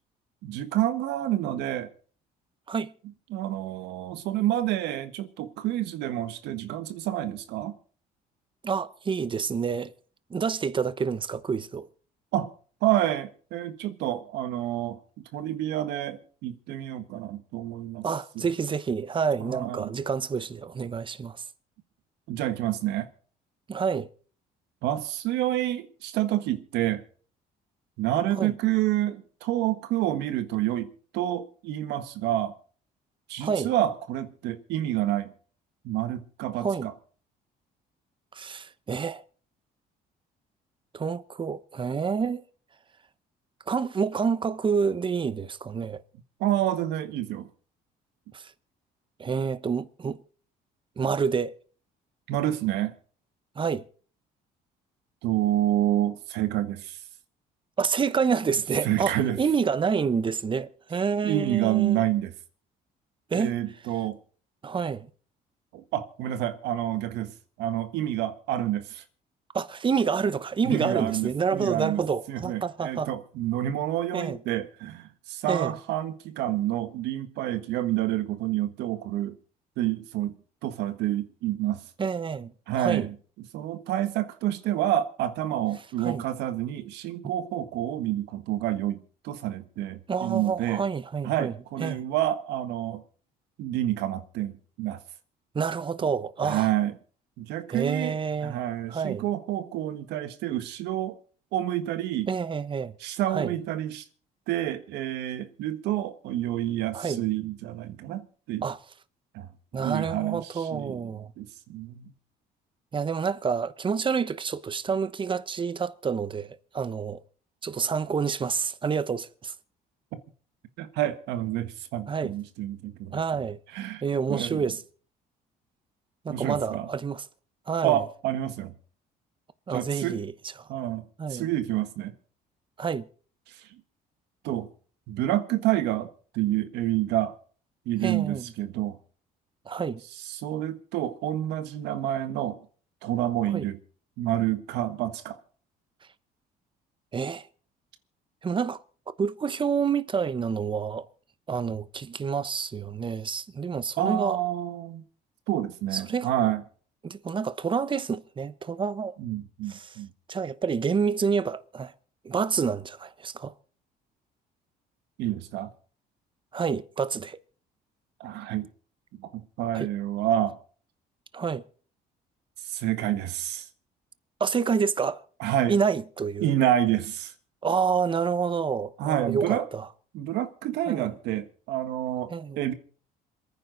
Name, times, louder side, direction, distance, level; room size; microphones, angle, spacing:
voice 1, 0.4-1.9 3.3-7.8 12.3-12.5 12.8-15.0 15.3-18.1 18.3-18.5 19.4-19.9 22.3-23.1 24.8-27.0 28.0-32.5 33.3-35.3 35.8-36.9 46.4-47.5 52.3-52.9 55.2-57.0 58.8-59.4 61.2-62.3 63.3-64.2 65.7-69.0 70.6-72.0 72.3-79.4 79.8-80.3 80.6-81.8 82.7-83.1 83.5-90.8 91.2-93.0 93.6-95.0 96.4-96.9 97.4-101.2 101.5-102.3 103.0-104.0 104.5-108.7 109.3-109.5 109.7-112.1 120.1-120.2 120.8-123.2 123.7-124.0 124.3-124.6 126.3-126.9 127.8-128.7 129.7-130.2 130.7-131.0 131.3-132.1 133.5-133.6 134.4-134.7 135.1-137.4 137.8-139.0 140.2-142.6 143.0-143.8 144.2-145.4 154.0-155.0 155.5-156.6 159.2-160.1 165.2-165.7 168.2-168.7 169.2-170.6 172.7-173.7 175.4-175.8 176.4-177.3 179.0-179.7 180.1-182.7, right 13 dB, 85° right, 1.6 m, -28 dB
voice 2, 8.6-9.9 10.3-11.9 18.0-21.4 23.7-24.1 28.4-28.6 33.4-33.7 36.6-36.9 38.3-39.2 40.9-42.4 43.7-46.0 48.3-48.5 49.2-50.2 51.0-51.5 53.6-53.8 57.8-62.0 63.3-63.6 64.6-65.1 69.5-73.1 74.1-74.4 75.5-75.7 82.0-83.1 86.0-86.2 87.2-87.3 90.1-91.5 91.8-92.1 95.5-96.7 97.7-98.6 98.9-99.3 102.3-102.9 103.3-103.5 106.9-107.2 108.6-108.8 109.7-111.3 112.9-117.2 117.6-119.5 122.1-122.3 123.1-123.6 124.0-124.8 126.2-127.2 127.7-128.0 129.7-130.3 130.6-130.7 131.2-131.5 132.8-133.1 138.0-138.5 139.7-140.0 143.5-143.7 147.1-147.5 148.4-148.8 149.2-151.1 151.5-154.4 155.9-156.3 157.0-159.1 159.7-160.0 160.3-161.9 162.2-163.5 166.5-167.4 169.7-169.9 171.3-171.6 174.4-175.2 175.7-176.5 177.6-179.9 180.9-181.1 182.3-182.6, right 6 dB, 30° right, 1.0 m, -28 dB
27.0 x 9.8 x 4.0 m
cardioid pair, 110°, 17 cm